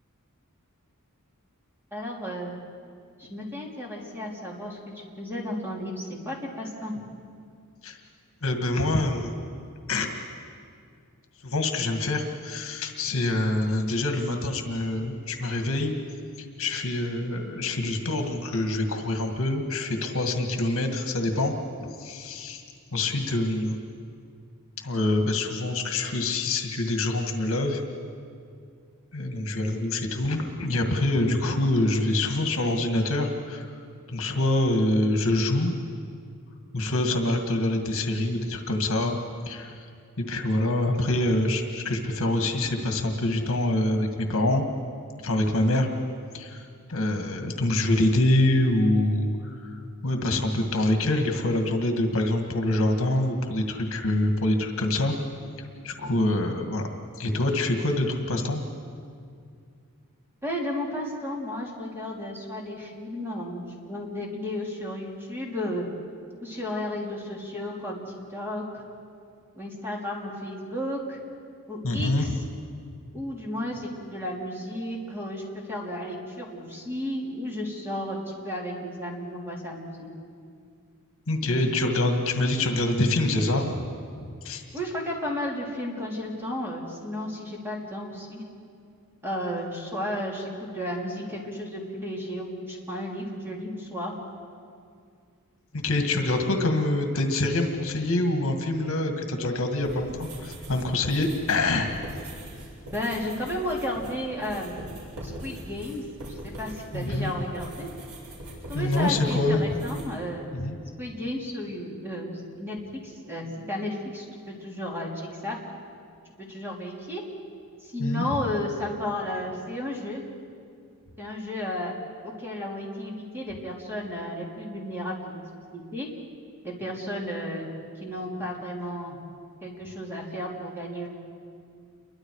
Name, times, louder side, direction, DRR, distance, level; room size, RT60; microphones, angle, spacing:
voice 1, 1.9-2.5 3.2-7.0 60.4-65.9 66.4-68.8 69.6-71.2 71.7-72.4 73.1-78.2 78.4-80.1 84.7-88.4 89.2-94.2 102.9-104.8 105.2-106.1 106.4-107.9 108.7-110.5 111.0-112.8 113.0-115.6 116.4-117.2 117.8-120.2 121.2-121.9 122.4-125.4 125.7-126.1 126.6-127.7 128.0-129.2 129.6-131.1, left 1 dB, 10° right, -2 dB, 3.5 m, -33 dB
voice 2, 8.4-9.3 9.9-10.1 11.4-15.9 16.6-21.5 21.8-22.6 22.9-23.8 24.8-27.8 29.1-33.7 34.1-35.8 36.7-39.2 39.5-39.7 40.2-44.7 45.2-45.9 46.3-46.6 46.9-49.8 50.0-55.2 55.8-56.8 57.2-58.6 71.8-72.4 81.3-83.9 84.2-84.6 95.7-101.9 106.9-107.3 108.7-109.7 110.5-110.8 118.0-118.3, left 1 dB, 65° left, 4 dB, 2.0 m, -25 dB
sound 1, 99.8-110.0, right 1 dB, 85° right, 7.4 m, -42 dB
29.0 x 23.0 x 4.9 m, 2.3 s
head